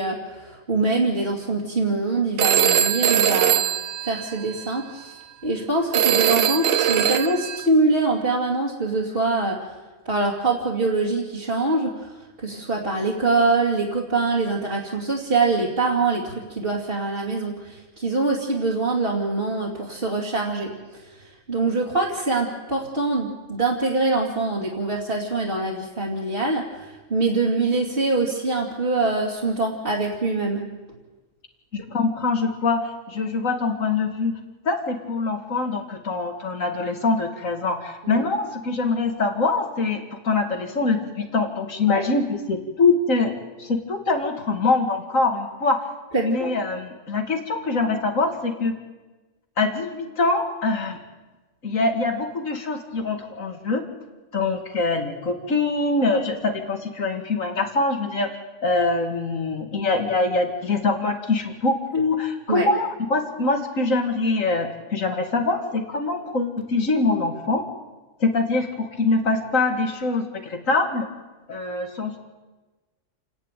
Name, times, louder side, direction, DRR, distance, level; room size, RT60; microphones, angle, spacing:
voice 1, 0.0-3.6 4.0-9.6 10.1-12.1 12.4-20.7 21.2-30.7 38.0-38.2 41.9-42.0 46.1-46.5 62.5-62.7, right 3 dB, 45° right, -5 dB, 2.7 m, -24 dB
Telephone, 2.4-4.7 5.9-7.7, right 10 dB, 75° right, 1.2 m, -21 dB
voice 2, 31.7-32.8 33.1-34.4 34.6-43.3 43.6-45.8 46.2-48.7 49.6-51.0 51.6-53.8 54.3-58.3 58.6-67.6 68.2-71.1 71.5-72.2, left 3 dB, 75° left, 5 dB, 2.5 m, -24 dB
29.5 x 10.0 x 9.1 m, 1.2 s
omnidirectional pair, 1.4 m